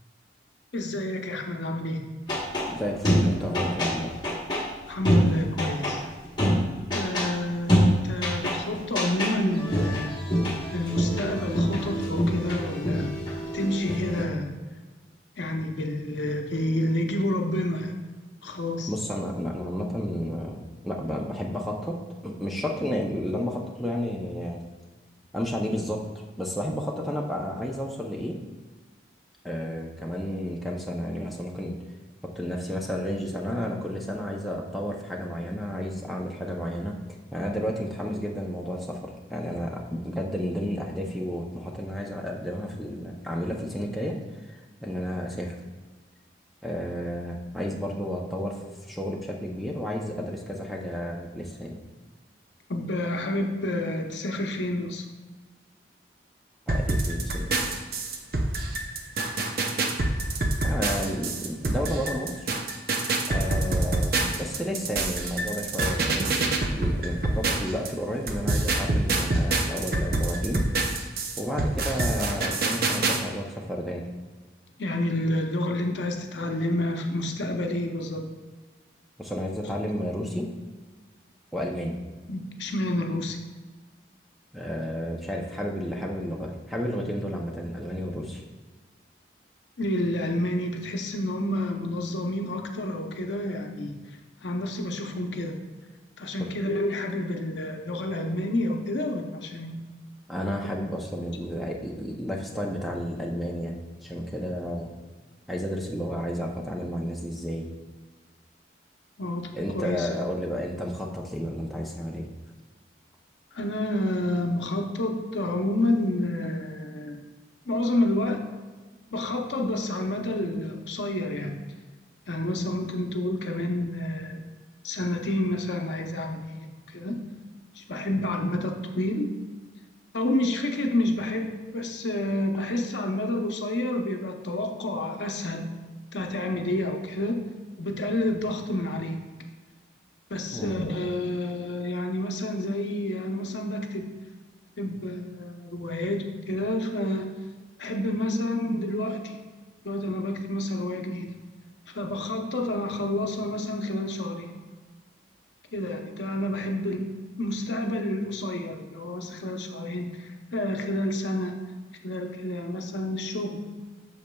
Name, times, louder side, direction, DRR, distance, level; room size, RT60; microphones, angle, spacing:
voice 1, 0.7-2.0 4.9-6.0 6.9-10.2 10.7-13.1 13.5-14.5 15.4-18.0 18.4-18.9 52.7-55.0 74.8-78.2 79.6-79.8 82.3-83.4 89.8-93.9 94.4-95.6 96.2-99.8 109.2-110.2 113.5-117.2 117.7-118.4 119.1-121.5 122.3-124.4 124.8-127.2 127.7-129.3 130.1-135.6 136.1-137.5 137.8-139.2 140.3-144.1 144.8-147.3 147.8-149.4 149.8-151.3 151.9-154.6 155.7-157.1 157.4-161.5 162.0-163.6, left 1 dB, 75° left, 3 dB, 0.7 m, -29 dB
sound 1, 2.3-2.7 3.0-4.6 5.0-6.0 6.2-7.3 7.7-8.6 8.9-14.2, equal, 25° left, 1.1 m, -25 dB
voice 2, 2.7-4.1 18.9-22.0 22.2-24.7 25.3-28.4 29.4-31.8 32.3-37.0 37.3-44.2 44.4-45.5 46.6-48.6 48.8-51.8 56.7-57.7 60.6-62.6 63.3-70.7 71.4-74.0 79.2-80.5 81.5-82.0 84.5-88.4 100.3-104.9 105.5-107.7 109.5-112.3 140.5-140.8, equal, ahead, -2 dB, 0.6 m, -32 dB
sound 2, 56.7-67.9 68.3-73.2, right 2 dB, 50° right, 0.7 m, -26 dB
7.9 x 6.8 x 2.3 m, 1.4 s
head